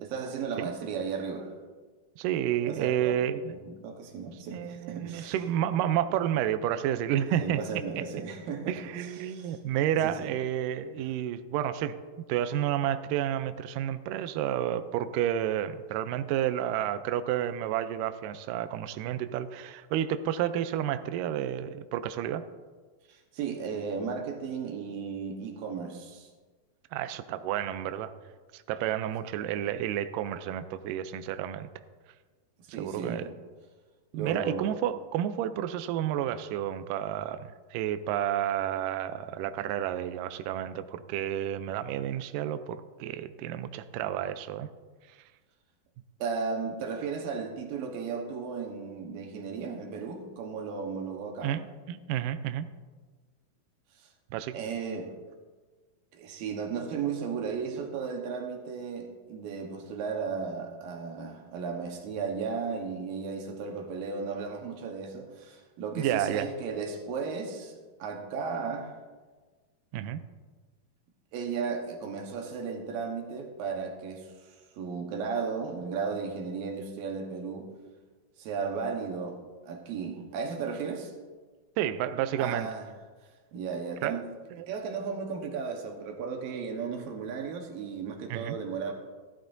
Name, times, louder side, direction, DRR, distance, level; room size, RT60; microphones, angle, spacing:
voice 1, 0.0-1.5 2.6-3.2 3.5-5.3 7.2-9.6 9.9-10.3 10.9-11.0 23.1-26.3 32.7-33.3 34.1-34.7 46.2-51.5 54.5-55.1 56.1-69.0 71.3-77.7 78.4-79.4 79.7-81.1 82.4-82.9 83.5-84.3 84.6-88.9, right 5 dB, 70° right, 3 dB, 2.8 m, -35 dB
voice 2, 2.2-3.6 4.5-7.6 8.7-12.0 12.3-22.4 26.9-28.1 28.5-31.7 32.8-33.2 34.1-44.7 51.4-52.7 54.3-54.6 65.9-66.5 69.9-70.2 81.8-82.7 84.0-84.2 84.6-84.7 88.3-88.6, right 11 dB, 90° right, 10 dB, 1.9 m, -30 dB
15.0 x 12.5 x 2.6 m, 1.4 s
omnidirectional pair, 4.5 m